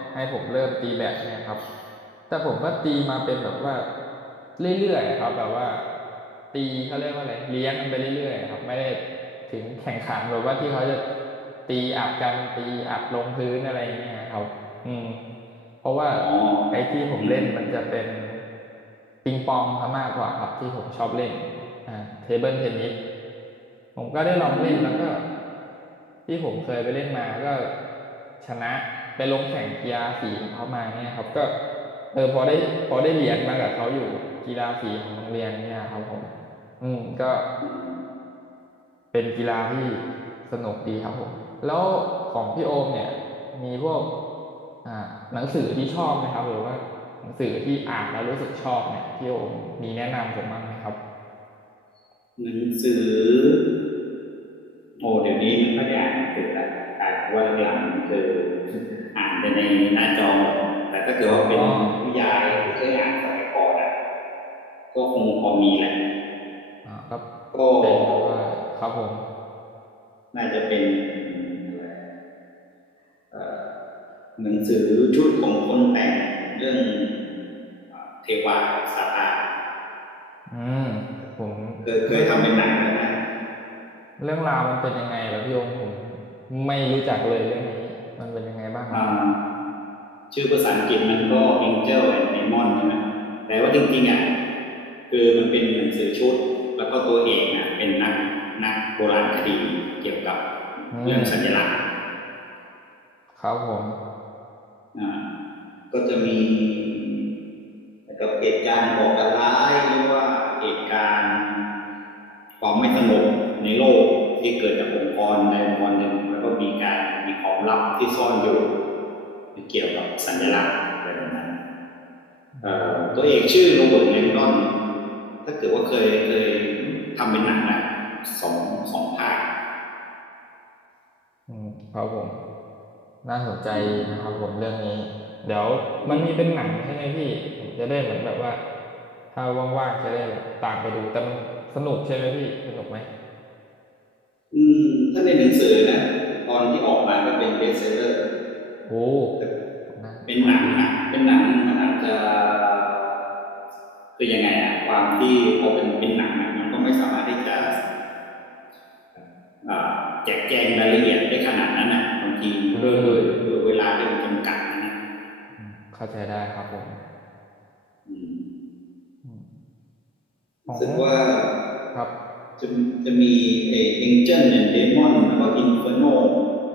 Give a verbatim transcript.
ให้ผมเริ่มตีแบดเนี่ยครับแต่ผมก็ตีมาเป็นแบบว่าเรื่อยๆครับแบบว่าตีเขาเรียกว่าอะไรเลี้ยงไปเรื่อยๆครับไม่ได้ถึงแข่งขันหรือว่าที่เขาจะตีอัดกันตีอัดลงพื้นอะไรอย่างเงี้ยครับอืมเพราะว่าไอ้ที่ผมเล่นมันจะเป็นปิงปองมากกว่าครับที่ผมชอบเล่นอ่าเทเบิลเทนนิสผมก็ได้ลองเล่นแล้วก็ที่ผมเคยไปเล่นมาก็ชนะไปลงแข่งกีฬาสีของเขามาเนี่ยครับก็เออพอได้พอได้เหรียญมากับเขาอยู่กีฬาสีของโรงเรียนเนี่ยครับผมอืมก็เป็นกีฬาที่สนุกดีครับผมแล้วของพี่โอมเนี่ยมีพวกอ่าหนังสือที่ชอบไหมครับหรือว่าหนังสือที่อ่านแล้วรู้สึกชอบเนี่ยพี่โอมมีแนะนำผมบ้างไหมครับหนังสือโอ้เดี๋ยวนี้ไม่ค่อยได้อ่านหนังสือแล้วแต่ว่าหลังๆคืออ่านในหน้าจอแต่ถ้าเกิดว่าเป็นนิยายที่เคยอ่านสมัยก่อนอ่ะก็คงพอมีแหละอ่าครับก็ครับผมน่าจะเป็นหนังสือชุดของคนแต่งเรื่องเทวาสาตาอืมผมเคยเคยทำเป็นหนังแล้วนะเรื่องราวมันเป็นยังไงล่ะพี่โอมผมไม่รู้จักเลยเรื่องนี้มันเป็นยังไงบ้างครับชื่อภาษาอังกฤษมันก็ Angel and Demon ใช่ไหมแต่ว่าจริงๆอ่ะคือมันเป็นหนังสือชุดแล้วก็ตัวเองอ่ะเป็นนักนักโบราณคดีเกี่ยวกับเรื่องสัญลักษณ์ครับผมอ่าก็จะมีกับเหตุการณ์ก่อการร้ายหรือว่าเหตุการณ์ความไม่สงบในโลกที่เกิดจากองค์กรใดองค์กรหนึ่งแล้วก็มีการมีความลับที่ซ่อนอยู่เกี่ยวกับสัญลักษณ์อะไรแบบนั้นตัวเอกชื่อโรเบิร์ตแลงดอนถ้าเกิดว่าเคยเคยทำเป็นหนังนะสองสองภาคอืมครับผมน่าสนใจนะครับผมเรื่องนี้เดี๋ยวมันมีเป็นหนังใช่ไหมพี่จะได้เหมือนแบบว่าถ้าว่างๆจะได้ตามไปดูแต่มันสนุกใช่ไหมพี่สนุกไหมอืมถ้าในหนังสือนะตอนที่ออกมาก็เป็นเบสเซลเลอร์โอ้เป็นหนังนะเป็นหนังมันอาจจะคือยังไงอะความที่พอเป็นเป็นหนังมันก็ไม่สามารถที่จะแจกแจงรายละเอียดได้ขนาดนั้นนะบางทีด้วยด้วยเวลาที่มันจำกัดนะเข้าใจได้ครับผมรู้สึกว่าครับจะจะมีเอ่อ Angel and Demon แล้วก็ Inferno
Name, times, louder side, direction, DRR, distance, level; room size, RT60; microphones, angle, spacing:
voice 1, 0.1-1.6 2.3-3.9 4.6-5.9 6.5-9.0 9.5-11.0 11.7-14.5 14.8-15.2 15.8-16.3 16.7-18.4 19.3-21.5 21.9-22.9 24.0-25.2 26.3-27.7 28.4-28.9 29.2-31.6 32.1-36.3 36.8-37.5 39.1-40.1 40.5-41.4 41.6-43.2 43.5-44.1 44.8-46.8 47.2-51.0 61.3-62.0 62.5-62.7 66.8-67.2 67.8-69.2 80.5-81.0 81.4-81.8 82.1-82.4 84.2-86.2 86.5-89.1 100.9-101.4 103.4-104.0 122.5-123.1 131.5-132.4 133.2-135.1 135.4-138.6 139.3-141.5 141.7-143.1 148.9-149.4 150.0-150.8 162.7-163.3 165.6-167.0 169.2-169.5 170.7-171.1 171.9-172.1, equal, 5° left, -3 dB, 0.3 m, -26 dB
voice 2, 16.1-16.7 17.2-17.5 24.4-24.9 37.6-38.0 52.4-53.7 55.0-64.0 64.9-66.0 67.5-68.6 70.3-72.1 73.3-73.8 74.4-77.3 77.9-79.5 81.9-83.2 88.9-89.4 90.3-93.0 93.5-94.3 95.1-98.3 98.6-100.5 100.8-101.9 104.9-105.3 105.9-107.3 108.1-111.7 112.6-118.8 119.6-121.6 122.6-124.8 125.5-127.9 128.2-129.5 133.7-133.9 136.1-136.3 144.5-148.3 149.4-149.5 150.3-153.2 154.2-157.8 159.2-159.3 159.6-164.9 168.1-168.5 170.7-171.6 172.6-176.3, left 1 dB, 25° left, -1 dB, 0.8 m, -20 dB
7.9 x 4.7 x 4.2 m, 2.8 s
head